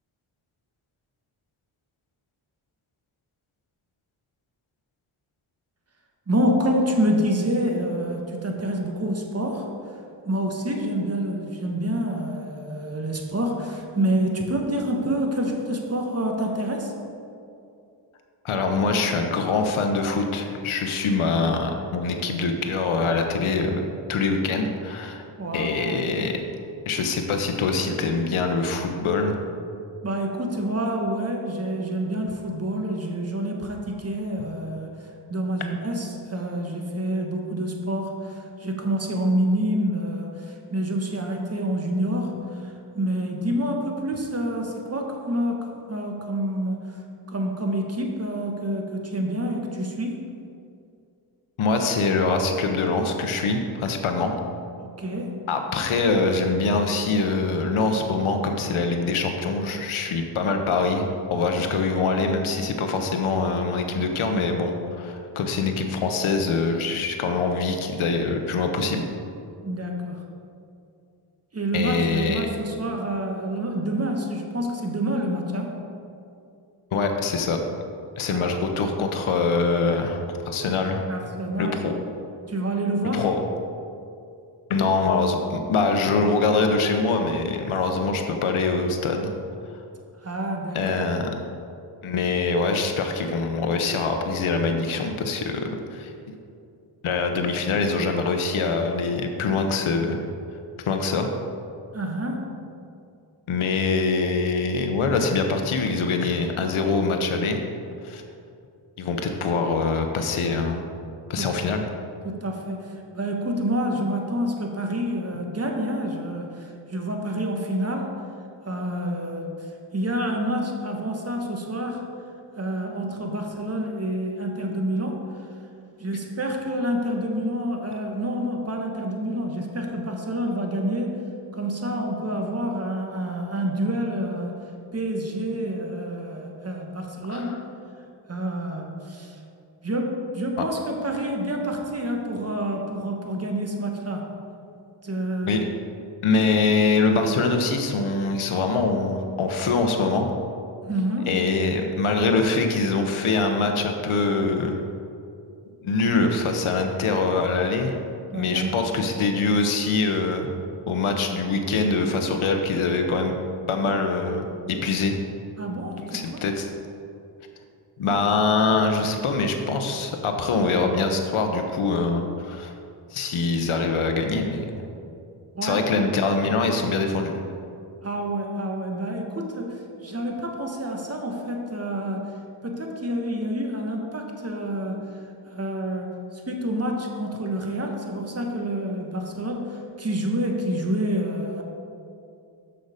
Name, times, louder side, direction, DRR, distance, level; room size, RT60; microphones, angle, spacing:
voice 1, 6.3-9.7 10.3-16.9 25.4-25.7 30.0-34.9 35.3-46.8 47.3-50.2 54.8-55.4 61.6-61.7 69.6-70.2 71.5-75.7 78.3-78.6 81.1-81.9 82.5-83.3 90.2-90.8 101.9-102.5 111.4-111.5 111.8-111.9 112.2-118.1 118.6-122.0 122.6-125.2 126.0-131.2 131.5-134.5 134.9-137.6 138.3-139.4 139.8-144.3 145.0-145.5 150.8-151.3 158.3-158.7 159.0-159.2 165.6-166.4 175.5-176.1 178.0-182.3 182.6-185.2 185.4-191.6, right 1 dB, 30° right, 2 dB, 1.3 m, -28 dB
voice 2, 18.4-25.2 25.5-26.4 26.9-29.4 51.6-54.3 55.5-69.0 71.7-72.5 76.9-77.6 78.2-81.1 81.6-81.9 83.1-83.4 84.7-89.3 90.7-91.3 92.0-96.1 97.0-100.2 100.8-101.3 103.5-107.6 108.0-108.2 109.0-110.9 111.3-111.9 137.3-137.6 145.4-145.6 146.2-150.3 151.3-154.8 155.8-158.0 158.3-160.5 160.9-163.4 163.7-165.2 166.0-166.7 168.0-172.7 173.1-174.7 175.6-177.4, left 4 dB, 75° left, 5 dB, 0.9 m, -24 dB
6.4 x 5.6 x 5.0 m, 2.5 s
cardioid pair, 50°, 50 cm